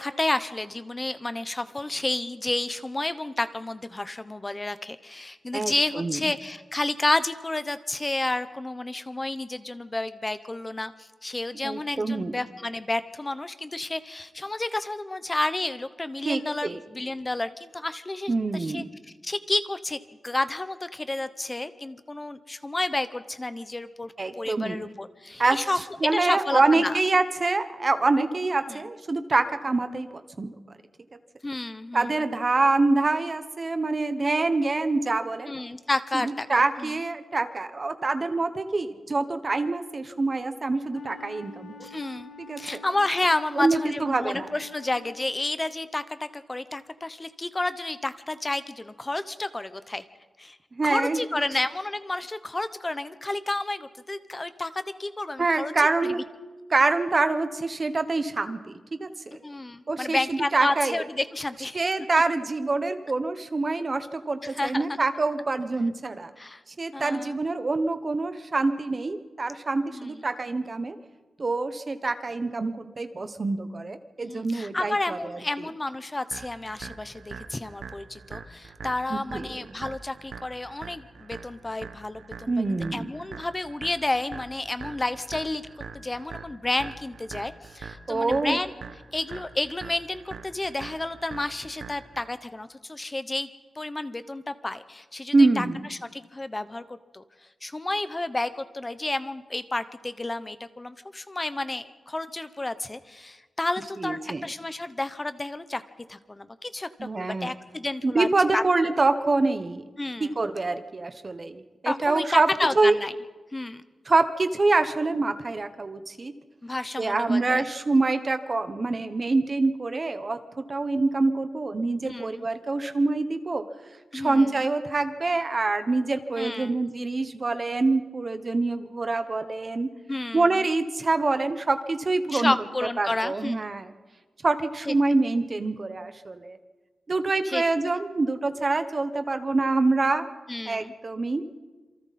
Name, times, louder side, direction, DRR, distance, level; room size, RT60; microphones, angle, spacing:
voice 1, 0.0-18.8 19.2-25.8 26.1-27.0 28.7-28.8 31.4-32.1 35.5-36.5 36.8-37.0 41.8-42.3 42.6-50.0 50.4-50.6 50.8-56.1 59.4-61.8 64.4-64.9 66.4-66.6 66.9-67.4 69.9-70.2 74.2-85.7 85.9-88.7 89.1-93.5 93.8-97.2 97.6-105.8 106.1-108.6 110.0-110.4 111.8-113.1 113.5-113.8 116.6-117.6 122.1-122.5 124.1-124.5 126.4-126.8 130.1-130.6 132.3-133.6 134.9-135.0 137.4-137.6 140.5-140.9, left 2 dB, 20° left, 12 dB, 0.8 m, -31 dB
voice 2, 5.5-6.2 11.6-12.4 16.2-16.8 18.3-18.9 24.2-24.8 25.4-25.6 26.0-30.1 30.4-30.5 31.9-35.5 36.1-41.9 42.4-42.6 43.6-44.5 50.7-51.2 55.4-56.2 56.7-58.7 59.0-59.4 59.9-61.0 61.7-66.3 66.8-71.0 71.4-75.4 79.1-79.6 82.5-83.1 88.1-88.6 95.3-95.9 104.0-104.4 107.0-107.5 108.0-109.8 110.2-112.5 112.7-113.0 114.1-116.3 117.0-123.7 124.1-129.9 130.3-132.5 133.0-133.9 134.4-136.6 137.1-140.3 140.7-141.4, right 3 dB, 30° right, 9 dB, 1.2 m, -25 dB
Wind instrument woodwind instrument, 40.8-45.4, left 3 dB, 70° left, 2.3 m, -46 dB
Intro-Bassline, 76.3-92.3, right 5 dB, 85° right, 1.3 m, -43 dB
27.5 x 24.0 x 4.3 m, 1.3 s
wide cardioid pair, 170°, 0 cm